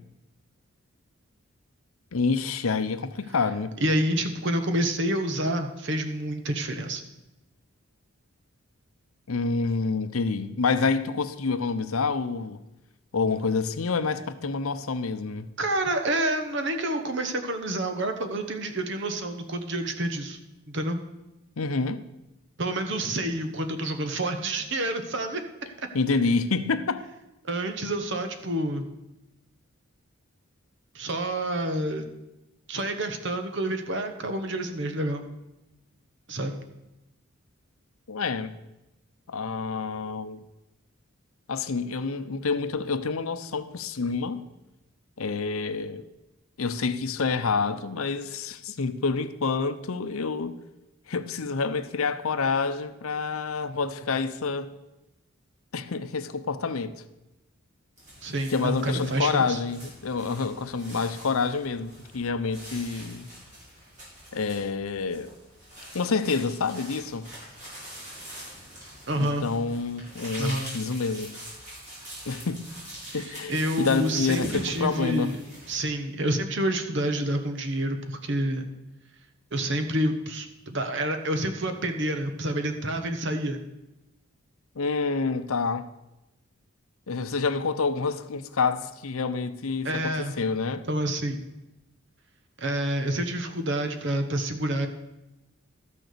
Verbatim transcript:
Ixi, aí é complicado, né? E aí, tipo, quando eu comecei a usar, fez muita diferença. Hum, entendi. Mas aí tu conseguiu economizar ou, ou alguma coisa assim, ou é mais pra ter uma noção mesmo? Cara, é, não é nem que eu comecei a economizar, agora eu tenho, eu tenho noção do quanto dinheiro eu desperdiço, entendeu? Uhum, Pelo menos eu sei o quanto eu tô jogando fora de dinheiro, sabe? entendi. Antes eu só, tipo, só, só ia gastando quando eu via, tipo, ah, acabou meu dinheiro esse mês, legal, sabe? É. ah, assim, eu não tenho muita. Eu tenho uma noção por cima. É, eu sei que isso é errado, mas, assim, por enquanto, eu, eu preciso realmente criar coragem para modificar isso, esse comportamento. Que é Sim, mais não, uma cara, questão de faz coragem. diferença. É uma questão mais de coragem mesmo. Que realmente. É, uma certeza, sabe disso? Aham, Então, é aham. preciso mesmo. E dá Eu e é sempre sempre um problema. tive, sim, eu sempre tive a dificuldade de lidar com dinheiro porque eu sempre, era, eu sempre fui a peneira, sabe? Ele entrava e ele saía. Hum, tá. Você já me contou alguns uns casos que realmente isso É, aconteceu, né? então assim, é, eu sempre tive dificuldade pra, pra segurar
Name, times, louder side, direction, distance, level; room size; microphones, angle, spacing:
voice 1, 2.1-3.8 9.3-12.6 13.1-15.5 21.6-22.0 25.9-27.0 38.1-38.5 39.3-40.4 41.5-44.4 45.2-46.1 46.6-50.6 51.1-54.7 55.7-57.0 58.5-63.3 64.3-65.3 65.9-67.3 69.2-71.3 72.3-72.6 73.1-75.3 84.8-85.9 87.1-90.9, left 4 dB, 80° left, 0.7 m, -28 dB
voice 2, 3.8-7.0 15.6-20.4 20.7-21.0 22.6-25.4 25.8-25.9 27.4-28.8 30.9-32.1 32.7-35.2 36.3-36.6 58.2-59.6 69.1-69.5 70.4-70.7 73.0-75.4 75.7-78.7 79.5-83.6 89.8-90.3 90.9-91.5 92.6-94.9, right 1 dB, 55° right, 1.1 m, -28 dB
sound 1, 58.0-75.8, equal, 35° right, 5.1 m, -43 dB
12.5 x 6.6 x 6.8 m
head